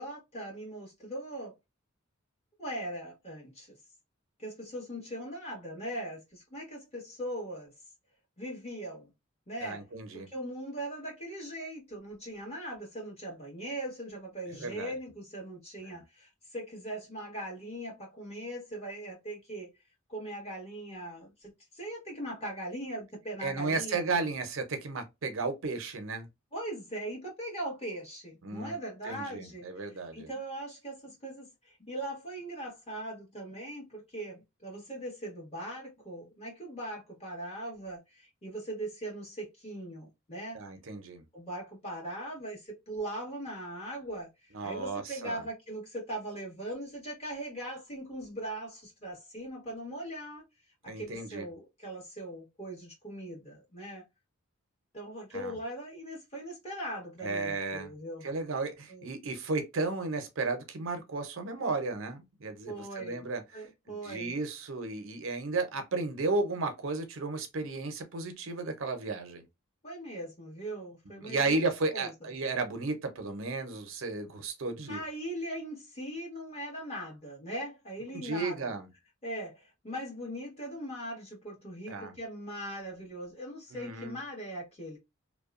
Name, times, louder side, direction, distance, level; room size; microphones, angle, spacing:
voice 1, 0.0-1.5 2.6-3.8 4.4-7.7 8.4-9.1 9.5-9.9 10.1-19.7 20.1-24.3 26.5-40.6 41.3-50.4 50.8-54.1 54.9-58.2 58.9-59.1 62.7-63.3 63.5-64.4 69.8-71.6 71.9-72.3 74.9-78.7 79.2-85.0, right 1 dB, 30° left, 1.5 m, -40 dB
voice 2, 9.6-10.3 14.5-14.9 15.8-16.0 23.4-26.3 28.4-28.8 29.0-30.3 40.5-41.2 44.5-45.4 50.9-51.5 55.3-55.5 57.2-57.9 58.2-69.4 71.2-75.0 78.1-78.9 81.9-82.1 83.7-84.1, right 3 dB, 65° right, 0.6 m, -34 dB
2.8 x 2.2 x 2.4 m
head